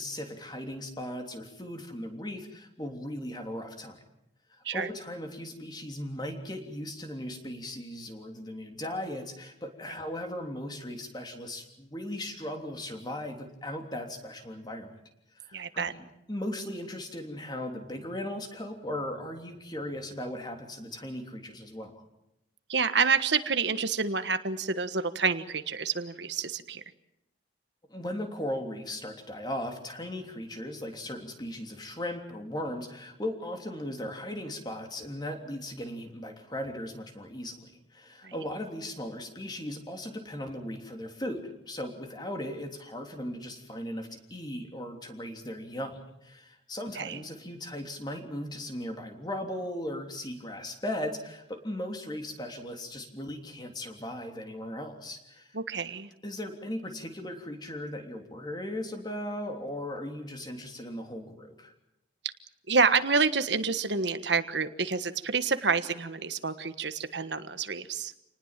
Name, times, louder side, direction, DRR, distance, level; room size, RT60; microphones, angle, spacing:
voice 1, 0.0-4.0 4.5-14.9 15.4-15.9 16.3-21.9 27.9-55.6 56.2-61.7, left 1 dB, 25° left, 4 dB, 3.3 m, -37 dB
voice 2, 15.5-15.9 22.7-26.8 38.2-38.3 47.0-47.2 55.5-56.1 62.7-68.1, right 5 dB, 75° right, 10 dB, 1.4 m, -28 dB
28.5 x 19.5 x 7.5 m, 0.84 s
head